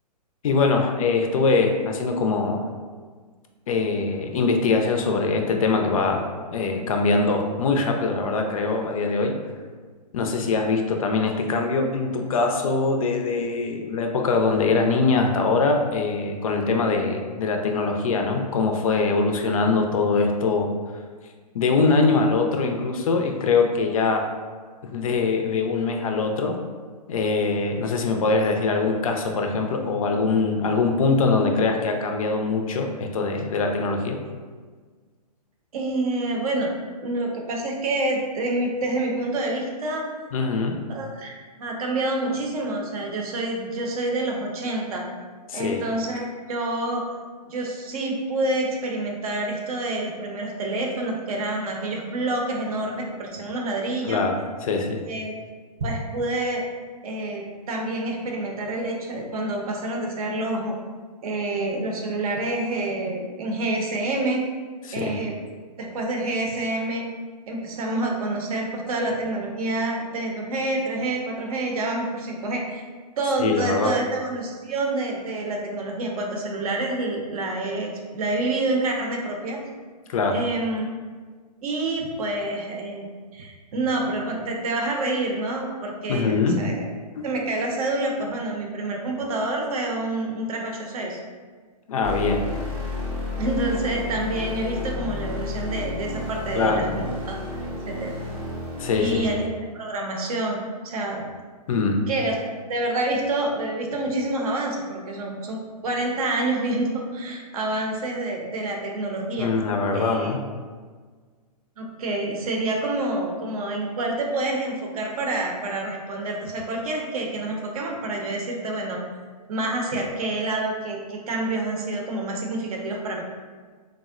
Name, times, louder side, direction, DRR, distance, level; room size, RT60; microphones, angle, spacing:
voice 1, 0.4-2.6 3.7-9.3 10.1-20.7 21.5-24.3 24.8-26.6 27.1-34.2 40.3-40.8 45.5-45.8 54.1-54.4 54.6-55.1 64.8-65.2 73.4-74.0 80.1-80.4 86.1-86.6 87.2-87.3 91.9-92.4 96.5-96.9 98.8-99.2 101.7-102.1 109.4-110.4, left 4 dB, 55° left, 3 dB, 0.4 m, -23 dB
voice 2, 35.7-36.7 37.0-40.0 40.9-45.0 45.5-47.0 47.4-54.3 55.0-55.4 55.8-56.6 57.0-60.7 61.2-64.4 64.9-65.3 65.8-67.0 67.5-72.8 73.2-79.6 80.3-80.9 81.6-83.1 83.3-86.7 87.2-91.2 93.4-97.3 97.6-98.1 98.9-101.2 102.1-109.5 109.9-110.3 111.8-119.0 119.5-123.2, right 2 dB, 60° right, 1 dB, 0.6 m, -27 dB
sound 1, 92.0-99.4, left 3 dB, 10° right, 0.4 m, -32 dB
3.5 x 2.0 x 2.4 m, 1.5 s
hypercardioid pair, 135°, 21 cm